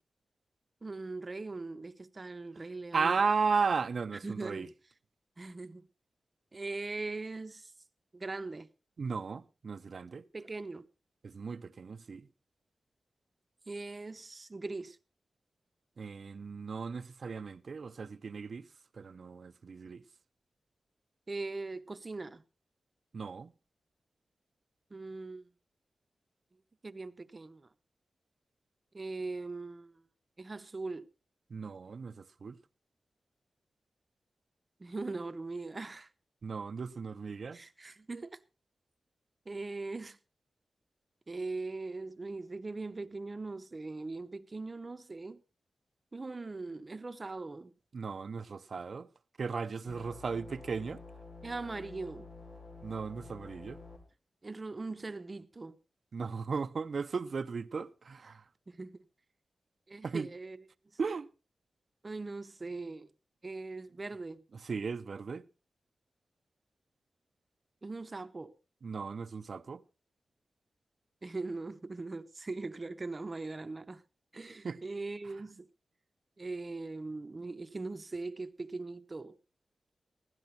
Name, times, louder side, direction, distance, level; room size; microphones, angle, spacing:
voice 1, 0.8-3.2 4.2-4.7 5.4-5.9 6.5-7.7 8.1-8.7 10.3-10.9 13.7-15.0 21.3-22.4 24.9-25.5 26.8-27.7 28.9-29.9 30.4-31.1 34.8-36.1 37.5-38.4 39.5-40.2 41.3-45.4 46.1-47.7 51.4-52.3 54.4-55.8 58.7-59.1 59.9-60.7 62.0-63.1 63.4-64.4 67.8-68.5 71.2-74.0 74.3-75.7 76.4-79.4, right 3 dB, 35° right, 0.8 m, -40 dB
voice 2, 2.9-4.7 9.0-10.2 11.2-12.3 16.0-18.6 19.0-20.0 23.1-23.5 31.5-32.6 36.4-37.6 47.9-49.1 49.4-51.0 52.8-53.8 56.1-58.4 60.0-60.3 61.0-61.3 64.6-65.4 68.8-69.8 74.6-74.8, right 5 dB, 60° right, 0.6 m, -35 dB
sound 1, 49.9-54.0, left 3 dB, 90° left, 4.6 m, -50 dB
16.0 x 12.0 x 4.2 m
wide cardioid pair, 105°, 0 cm